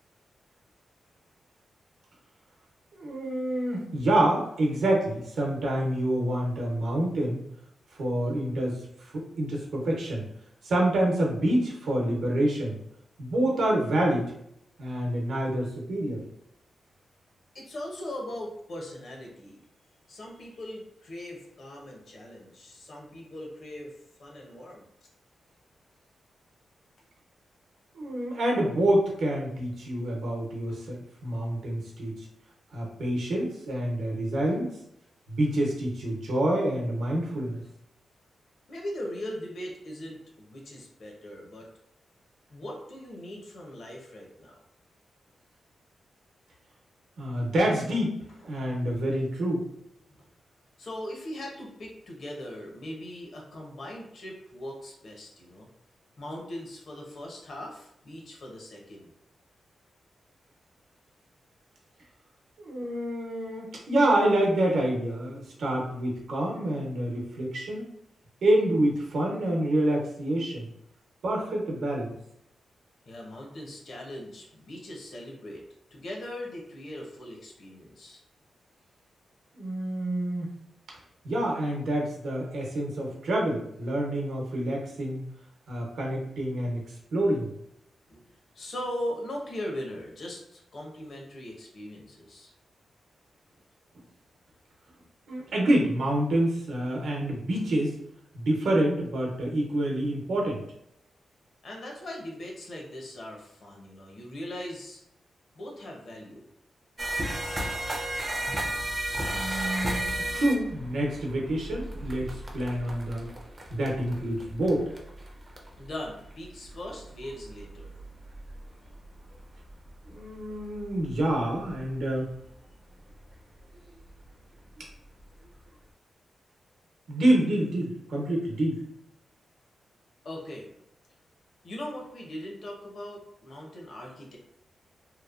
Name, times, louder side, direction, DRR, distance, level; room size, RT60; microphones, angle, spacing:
voice 1, 2.9-7.4 8.0-10.3 10.6-12.8 13.2-14.3 14.8-16.2 27.9-32.3 32.7-34.7 35.3-37.6 47.2-49.7 62.6-67.9 68.4-70.7 71.2-72.2 79.5-80.5 81.2-85.2 85.7-86.8 87.1-87.5 95.3-98.0 98.3-100.6 109.2-113.3 113.7-114.9 120.1-122.3 124.8-124.9 127.1-128.8, right 1 dB, 80° right, -1 dB, 0.8 m, -27 dB
voice 2, 17.5-19.6 20.1-23.9 24.2-24.8 38.7-41.7 42.5-44.6 48.9-49.2 50.1-50.2 50.8-55.7 56.2-59.1 73.1-75.6 75.9-78.2 88.1-92.5 101.6-105.0 105.6-106.5 115.8-118.0 130.2-130.7 131.6-134.4, left 1 dB, 55° left, 0 dB, 0.7 m, -40 dB
sound 1, 107.0-122.3 123.1-123.3 123.6-124.3 124.9-125.0 125.5-125.6, right 1 dB, 25° right, 0.4 m, -35 dB
3.0 x 2.1 x 2.4 m, 0.75 s
wide cardioid pair, 140°, 0 cm